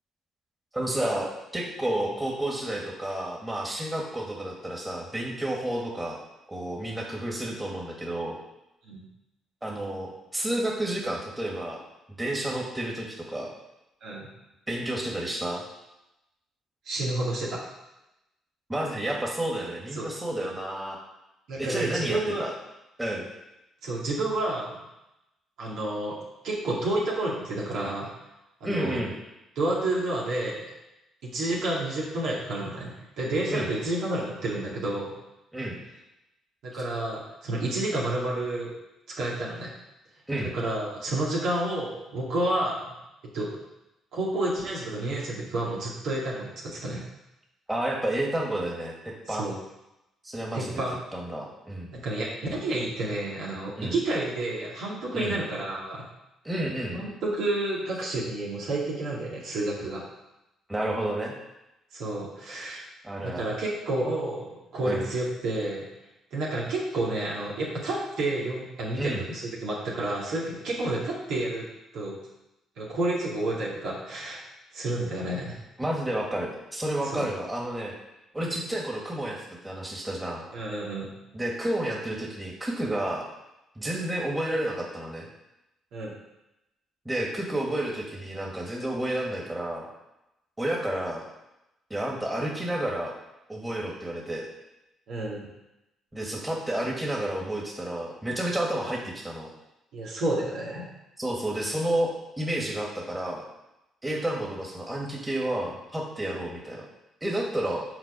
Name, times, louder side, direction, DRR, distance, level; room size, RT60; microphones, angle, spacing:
voice 1, 0.7-6.2 6.5-8.4 9.6-11.8 12.2-13.5 14.7-15.6 18.7-21.0 21.6-22.5 23.0-23.3 28.6-29.1 33.5-33.7 35.5-35.8 40.3-40.5 47.7-49.5 50.2-50.7 51.1-51.9 53.8-54.0 55.1-55.4 56.4-57.0 60.7-61.3 63.0-63.4 64.8-65.1 69.0-69.2 75.8-77.9 78.3-80.4 81.3-83.2 83.8-85.3 87.1-89.9 90.6-91.2 91.9-93.1 93.5-94.4 96.1-99.5 101.2-103.4 104.0-106.8 107.2-107.9, right 1 dB, 15° right, -2 dB, 2.1 m, -30 dB
voice 2, 16.9-17.6 19.9-20.1 21.5-22.4 23.8-24.7 25.6-26.2 26.4-28.1 28.6-29.0 29.6-30.7 31.2-32.9 33.2-35.1 36.6-38.7 39.2-39.7 40.5-42.8 43.3-43.5 44.1-47.0 49.3-49.5 50.5-50.9 51.9-56.1 56.9-60.0 61.9-62.8 63.2-65.9 66.3-71.7 71.9-72.2 72.8-74.4 74.7-75.6 77.1-77.3 80.5-81.1 85.9-86.2 95.1-95.4 99.9-100.9, right 2 dB, 70° right, -5 dB, 2.2 m, -30 dB
6.0 x 4.5 x 6.3 m, 0.92 s
hypercardioid pair, 55°, 0 cm